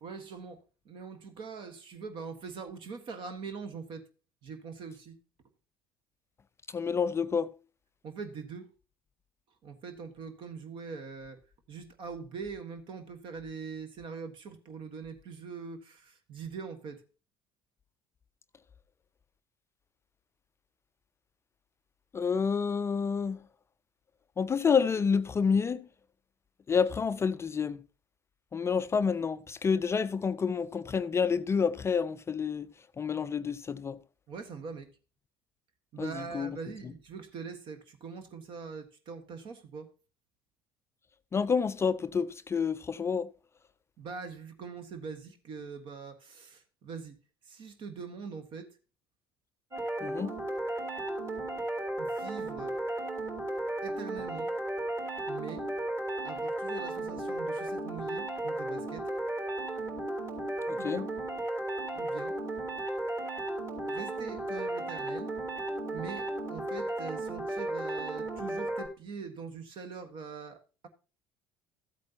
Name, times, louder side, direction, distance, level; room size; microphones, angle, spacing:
voice 1, 0.0-4.0 4.4-5.2 8.0-8.7 9.6-11.4 11.7-17.0 34.3-35.0 35.9-39.9 44.0-47.2 47.4-48.8 52.0-52.8 53.8-54.5 55.3-55.7 56.2-59.1 60.7-61.1 61.9-62.4 63.9-65.3 65.9-70.9, right 5 dB, 50° right, 1.5 m, -43 dB
voice 2, 6.7-7.5 22.1-23.4 24.4-25.9 26.7-27.8 28.5-32.7 33.0-34.0 36.0-36.5 41.3-43.3 50.0-50.3 60.7-61.0, left 6 dB, 25° left, 0.4 m, -29 dB
sound 1, 49.7-68.9, right 1 dB, 30° right, 3.7 m, -34 dB
13.5 x 8.4 x 2.8 m
figure-of-eight pair, 60°, 11 cm